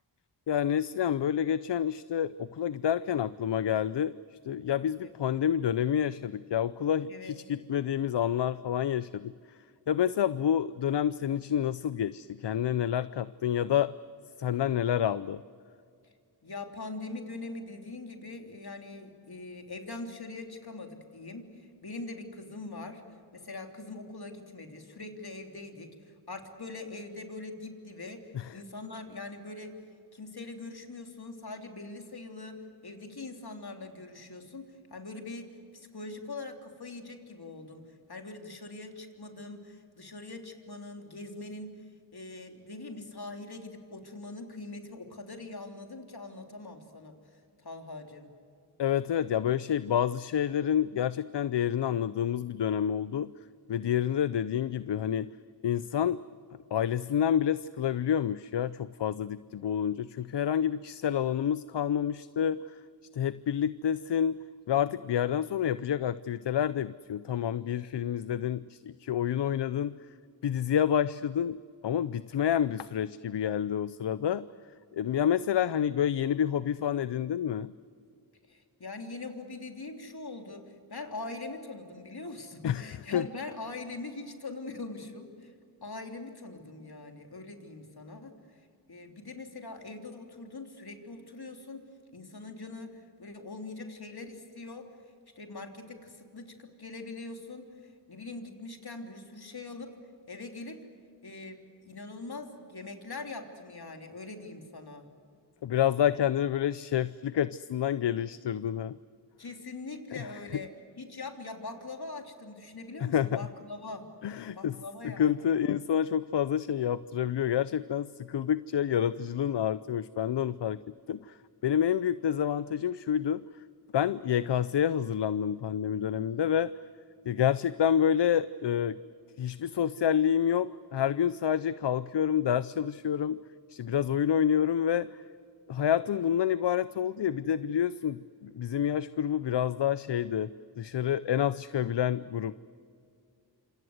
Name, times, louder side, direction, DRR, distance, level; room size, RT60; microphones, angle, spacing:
voice 1, 0.5-9.3 9.9-13.9 14.4-15.4 28.3-28.5 48.8-53.3 53.7-55.3 55.6-56.2 56.7-62.8 63.1-64.4 64.7-70.0 70.4-74.4 74.9-77.7 82.6-83.2 105.6-109.0 113.0-113.4 114.2-114.8 115.0-120.8 121.1-121.4 121.6-123.4 123.9-126.7 127.3-129.0 129.4-133.4 133.7-135.2 135.7-140.5 140.8-142.5, left 9 dB, 80° left, 16 dB, 0.6 m, -28 dB
voice 2, 16.4-32.6 32.8-48.3 78.5-85.5 85.8-91.9 92.1-94.9 95.3-99.9 100.3-100.9 101.2-105.1 109.4-110.7 111.0-114.1 114.6-115.6, left 3 dB, 65° left, 4 dB, 3.3 m, -42 dB
27.5 x 26.5 x 8.0 m, 2.3 s
wide cardioid pair, 55°, 41 cm